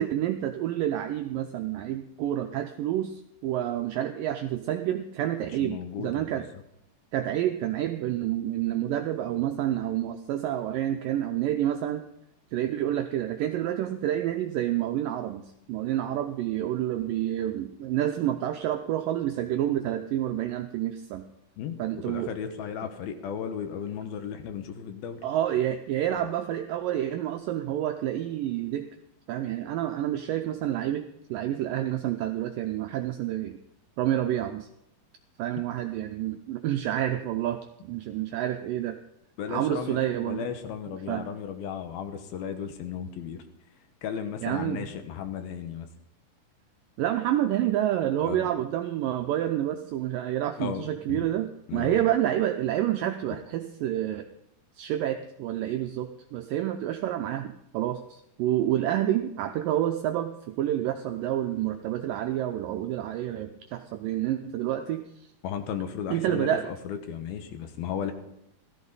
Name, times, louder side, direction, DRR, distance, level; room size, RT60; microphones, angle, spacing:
voice 1, 0.0-6.4 7.1-12.1 12.5-21.2 21.8-22.3 25.2-28.9 29.3-31.0 31.3-33.6 34.0-34.7 35.4-39.0 39.5-40.4 41.1-41.2 44.4-44.8 47.0-54.3 54.8-65.3 66.1-66.7, right 12 dB, 80° right, 6 dB, 2.0 m, -28 dB
voice 2, 5.6-6.4 21.6-25.2 39.4-43.4 44.0-45.9 48.2-48.5 50.6-51.3 51.7-52.0 65.4-68.1, left 8 dB, 75° left, 7 dB, 2.8 m, -35 dB
16.0 x 14.0 x 4.0 m, 0.79 s
omnidirectional pair, 4.6 m